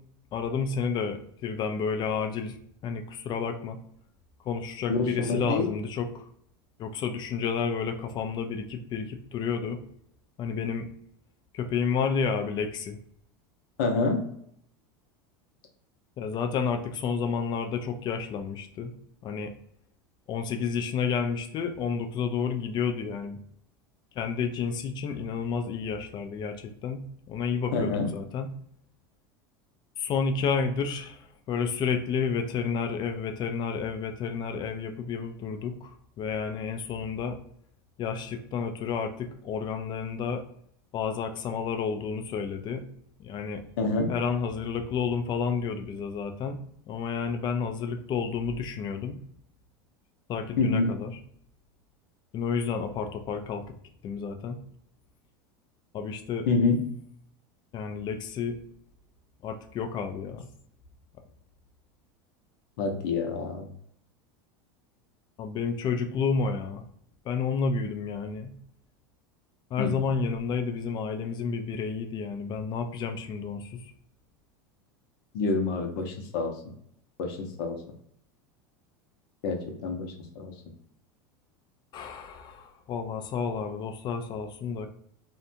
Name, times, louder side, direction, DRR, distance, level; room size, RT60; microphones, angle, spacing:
voice 1, 0.3-2.6 2.8-3.8 4.4-6.3 6.8-9.8 10.4-10.9 11.5-13.0 16.2-18.9 19.2-19.5 20.3-23.4 24.2-28.5 30.0-37.4 38.0-40.4 40.9-42.8 43.2-43.7 44.1-46.6 46.9-49.2 50.3-51.1 52.3-53.6 54.0-54.6 55.9-56.5 57.7-58.6 59.4-60.5 65.4-66.8 67.3-68.5 69.7-73.8 81.9-84.9, left 6 dB, 40° left, 6 dB, 0.4 m, -30 dB
voice 2, 4.9-5.7 13.8-14.2 27.7-28.1 43.8-44.1 50.6-50.9 56.5-56.8 62.8-63.7 69.8-70.0 75.3-76.5 77.2-77.8 79.4-80.5, left 3 dB, 75° left, 3 dB, 0.7 m, -27 dB
2.6 x 2.2 x 2.7 m, 0.67 s
supercardioid pair, 105°, 12 cm